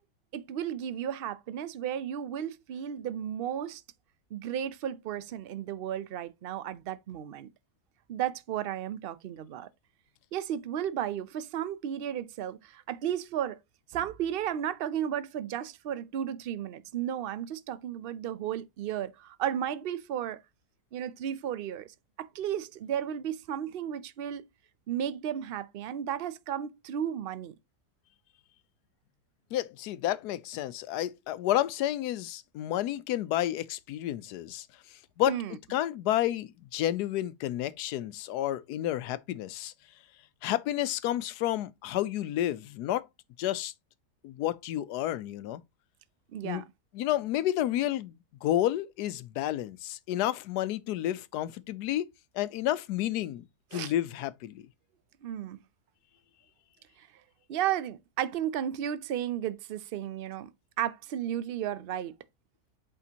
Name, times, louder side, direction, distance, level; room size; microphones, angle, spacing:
voice 1, 0.3-3.8 4.3-7.5 8.1-9.7 10.3-13.6 13.9-20.4 20.9-24.4 24.9-27.5 35.3-35.6 46.3-46.6 53.7-53.9 55.2-55.6 57.0-57.1 57.5-60.5 60.8-62.1, right 10 dB, 75° right, 0.5 m, -34 dB
voice 2, 29.5-35.3 35.7-39.7 40.4-43.1 43.4-43.7 44.2-45.6 46.4-46.6 46.9-48.1 48.4-52.1 52.3-53.4 53.7-54.7, left 13 dB, 85° left, 1.1 m, -30 dB
8.3 x 5.1 x 2.8 m
omnidirectional pair, 1.7 m